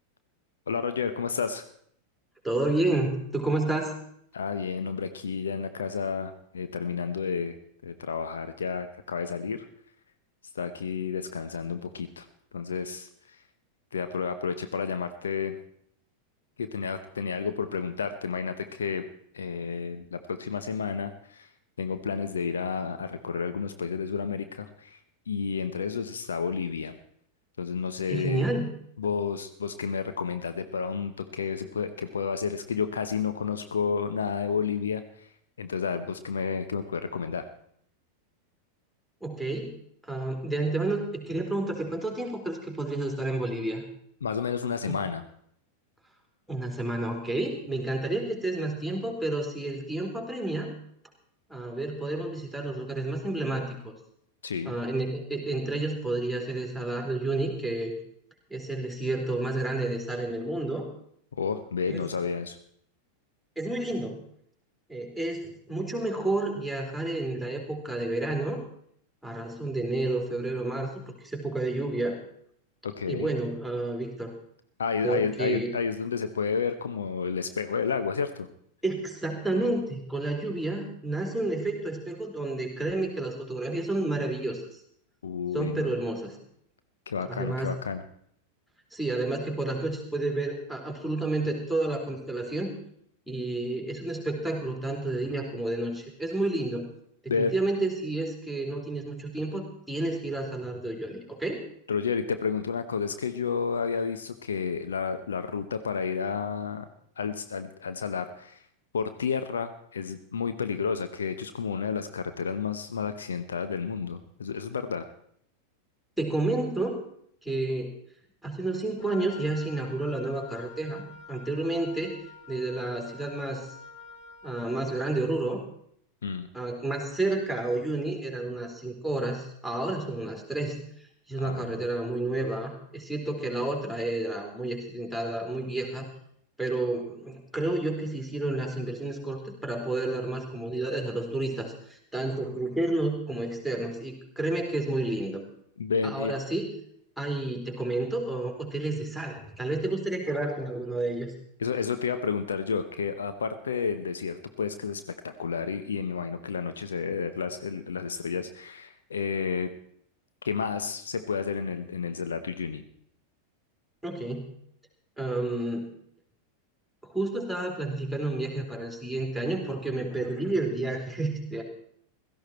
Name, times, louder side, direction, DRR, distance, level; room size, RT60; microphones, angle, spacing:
voice 1, 0.7-1.6 4.3-7.6 7.8-9.6 10.5-12.3 12.5-13.1 13.9-15.6 16.6-19.0 19.3-21.5 21.8-25.0 25.3-27.0 27.6-28.5 29.0-35.3 35.6-37.4 44.2-45.2 54.4-54.7 61.4-62.6 72.8-73.3 74.8-78.5 85.2-86.0 87.1-88.0 97.3-97.5 101.9-106.9 107.2-108.6 108.9-115.1 126.2-126.5 131.4-131.7 145.8-146.3 151.6-159.7 160.4-162.8, left 6 dB, 70° left, 10 dB, 1.0 m, -31 dB
voice 2, 2.4-4.0 28.1-28.8 39.2-39.8 40.0-43.8 44.9-45.0 46.5-50.7 51.5-53.9 54.6-57.9 58.5-60.9 61.9-62.1 63.6-64.2 64.9-68.6 69.2-72.2 73.1-74.3 75.0-75.8 78.8-84.8 85.5-86.4 87.2-87.7 88.9-92.7 93.3-96.9 97.2-101.6 116.2-117.0 117.4-117.9 118.4-121.0 121.3-122.1 122.5-123.7 124.4-125.6 126.5-130.8 131.3-136.0 136.6-145.4 146.0-146.7 147.2-151.3 164.0-164.5 165.2-165.9 167.0-171.6, right 2 dB, ahead, 1 dB, 4.0 m, -30 dB
Wind instrument woodwind instrument, 119.0-125.2, left 4 dB, 45° left, 2.7 m, -48 dB
16.5 x 14.5 x 4.5 m, 0.67 s
figure-of-eight pair, 90°, 0 cm